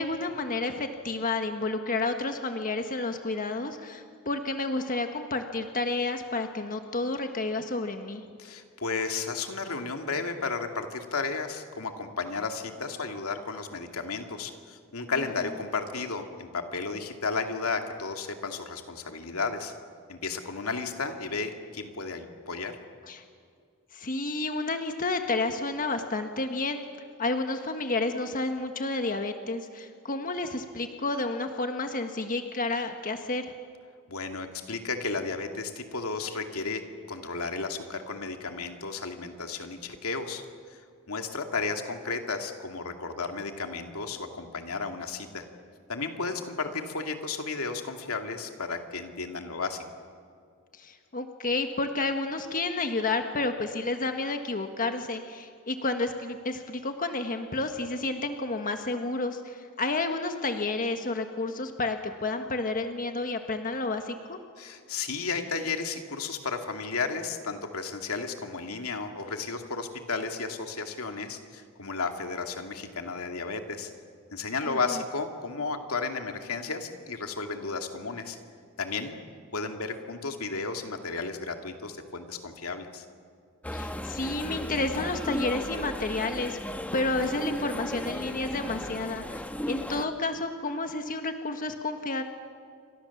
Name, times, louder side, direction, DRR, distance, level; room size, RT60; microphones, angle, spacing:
voice 1, 0.0-8.2 23.1-23.2 23.9-26.9 27.2-33.5 50.8-64.4 74.6-75.0 83.7-86.6 86.9-92.2, left 2 dB, 40° left, 6 dB, 1.4 m, -30 dB
voice 2, 8.4-19.7 20.1-22.8 34.1-36.8 37.1-40.4 40.7-40.8 41.1-45.5 45.9-49.8 64.6-73.9 74.3-78.4 78.8-79.2 79.5-83.0, left 4 dB, 85° left, 5 dB, 2.4 m, -33 dB
sound 1, 83.6-90.1, left 1 dB, 5° left, 1.1 m, -35 dB
28.5 x 25.5 x 7.2 m, 2.2 s
head